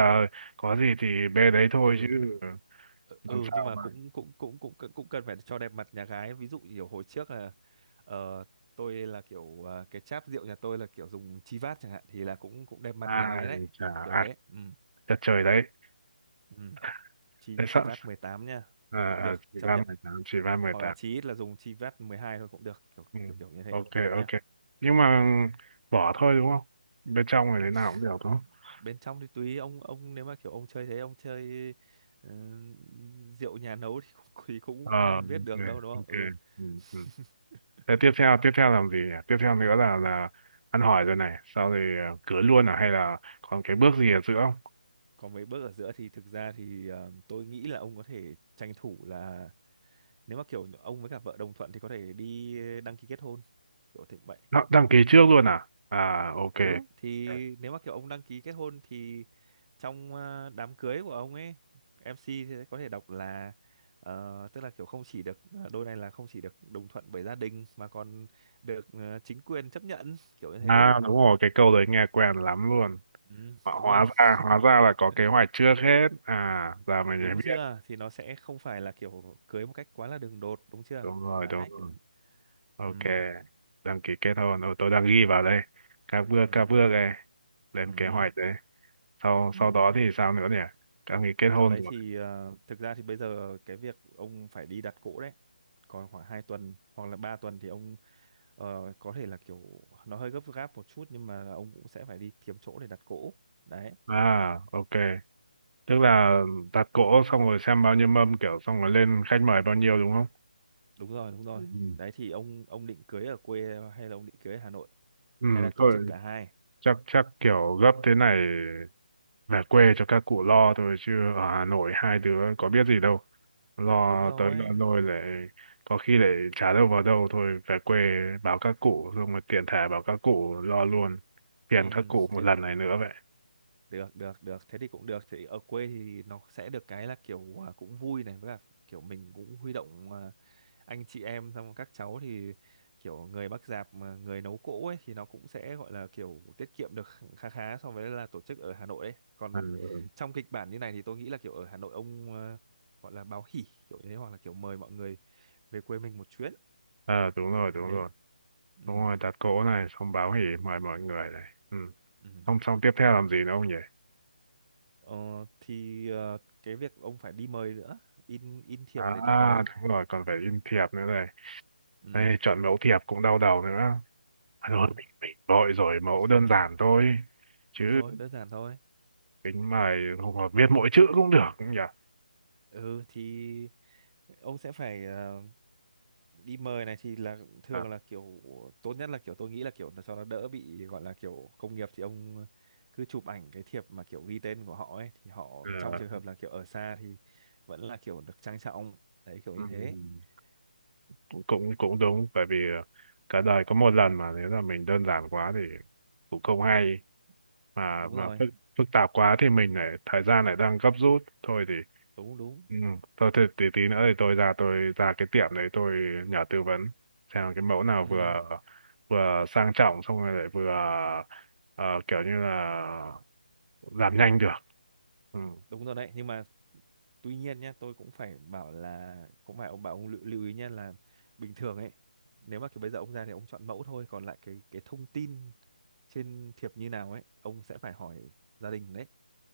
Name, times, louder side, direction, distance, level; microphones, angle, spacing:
voice 1, 0.0-2.6 3.2-3.9 13.1-14.3 15.1-15.7 16.8-17.0 17.6-17.9 18.9-19.4 19.6-20.9 23.1-23.3 23.7-24.4 24.8-25.6 25.9-26.6 27.1-28.8 34.9-35.7 36.1-36.3 36.6-37.1 37.9-40.3 40.7-44.6 54.5-55.6 55.9-56.8 57.3-57.4 70.6-73.0 73.7-77.6 81.0-81.9 82.8-83.4 83.8-85.6 86.1-87.2 87.7-88.6 89.2-90.7 91.1-91.9 104.1-105.2 105.9-110.3 111.6-112.0 115.4-116.1 116.9-118.9 119.5-123.2 123.8-131.2 131.7-133.2 149.5-150.1 157.1-158.1 158.9-161.9 162.5-163.9 169.0-171.6 172.1-174.0 174.6-177.2 177.7-178.0 179.4-181.9 187.7-187.8 195.7-196.0 199.6-200.1 201.3-202.8 203.3-205.8 206.3-207.0 207.8-208.5 208.8-211.8 212.7-216.9 217.3-218.6 219.1-221.4 221.8-223.2 223.9-224.6 225.3-225.6, right 5 dB, 65° right, 0.4 m, -24 dB
voice 2, 1.8-2.3 3.1-7.5 7.8-8.5 8.8-13.6 14.0-14.8 16.5-16.8 17.4-18.7 19.1-19.8 20.7-23.1 23.4-23.8 24.1-24.3 27.7-28.0 28.3-28.5 28.8-32.0 32.2-37.6 45.2-49.5 49.9-50.0 50.3-53.4 53.9-54.4 56.5-59.3 59.8-61.6 62.0-63.5 64.0-71.0 73.3-74.1 75.1-75.2 77.2-81.1 81.4-82.0 82.8-83.2 86.4-86.8 87.8-88.3 89.5-90.0 91.6-95.3 95.9-103.3 103.7-104.0 111.0-111.7 111.9-114.9 115.5-116.5 124.1-124.7 131.8-132.5 133.9-138.6 138.9-152.6 153.0-156.6 157.6-158.0 158.8-159.1 162.2-162.6 165.0-168.0 168.3-169.6 172.0-172.3 174.7-175.0 177.8-178.8 182.7-184.1 184.4-185.5 186.3-192.5 193.0-199.0 199.3-200.0 208.0-208.4 212.2-212.7 218.0-218.4 225.7-226.5 227.2-231.9 232.4-235.5 236.1-238.3 238.6-239.1, right 7 dB, 35° right, 1.1 m, -39 dB
figure-of-eight pair, 165°, 5 cm